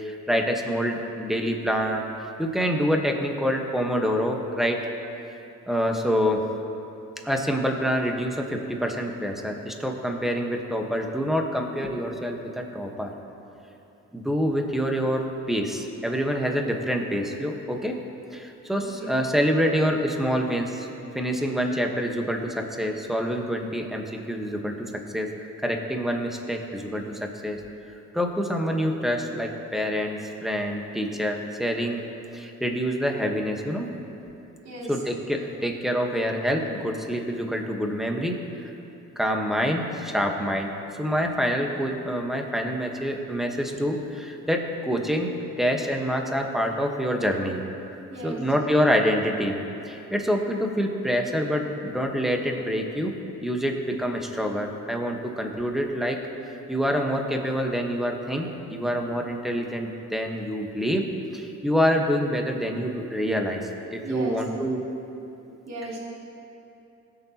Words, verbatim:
write a small daily plan. You can do a technique called Pomodoro, right? Uh, so a simple plan reduce a fifty percent pressure. Stop comparing with toppers. Do not compare yourself with a topper. Do with your your pace. Everyone has a different pace. You okay? So s- uh, celebrate your small wins. Finishing one chapter is equal to success. Solving twenty M C Qs is equal to success. Correcting one mistake is equal to success. Talk to someone you trust, like parents, friend, teacher. Sharing reduce the heaviness. You know. So Yes. take care, take care of your health. Good sleep is equal to good memory, calm mind, sharp mind. So my final co- uh, my final message message to that coaching, test and marks are part of your journey. So Yes. not your identity. It's okay to feel pressure, but don't let it break you. Use it, become stronger. I want to conclude it like you are more capable than you are think. You are more intelligent than you believe. You are doing better than you realize. If you want Yes. to Yes.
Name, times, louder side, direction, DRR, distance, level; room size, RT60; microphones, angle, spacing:
voice 1, 0.0-2.0 2.4-4.8 5.7-6.4 7.2-13.1 14.1-18.0 18.3-20.9 21.1-25.3 25.6-27.6 28.1-32.0 32.3-33.9 34.9-38.7 39.2-47.6 48.2-49.6 49.8-53.1 53.4-56.2 56.7-61.1 61.3-64.8, equal, ahead, 2 dB, 1.2 m, -26 dB
voice 2, 18.8-19.1 34.6-34.9 48.1-48.4 64.0-64.3 65.7-66.0, right 1 dB, 60° right, -5 dB, 2.5 m, -35 dB
20.0 x 6.8 x 2.9 m, 2.8 s
cardioid pair, 90°, 30 cm